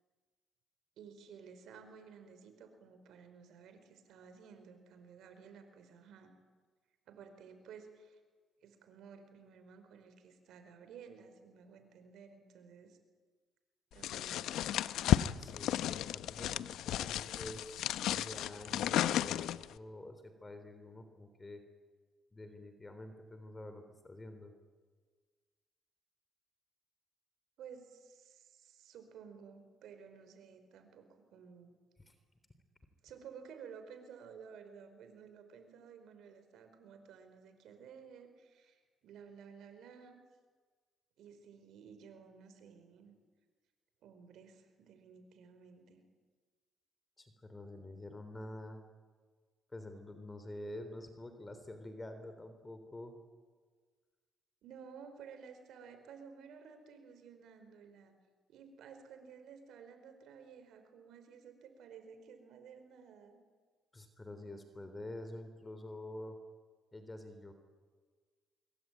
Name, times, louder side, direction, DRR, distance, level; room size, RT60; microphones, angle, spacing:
voice 1, 1.0-6.3 7.1-8.2 8.6-13.0 13.9-14.5 27.6-31.7 33.0-40.2 41.2-43.2 44.0-46.0 54.6-58.1 58.5-63.4, right 6 dB, 80° right, 8 dB, 4.7 m, -54 dB
sound 1, 14.0-19.7, left 12 dB, 85° left, 0.7 m, -33 dB
voice 2, 15.3-21.6 22.3-24.5 32.1-32.2 47.2-48.8 49.7-53.1 63.9-66.4 66.9-67.5, left 1 dB, 20° left, 8 dB, 3.4 m, -48 dB
25.0 x 23.0 x 9.3 m, 1.5 s
cardioid pair, 90°, 0 cm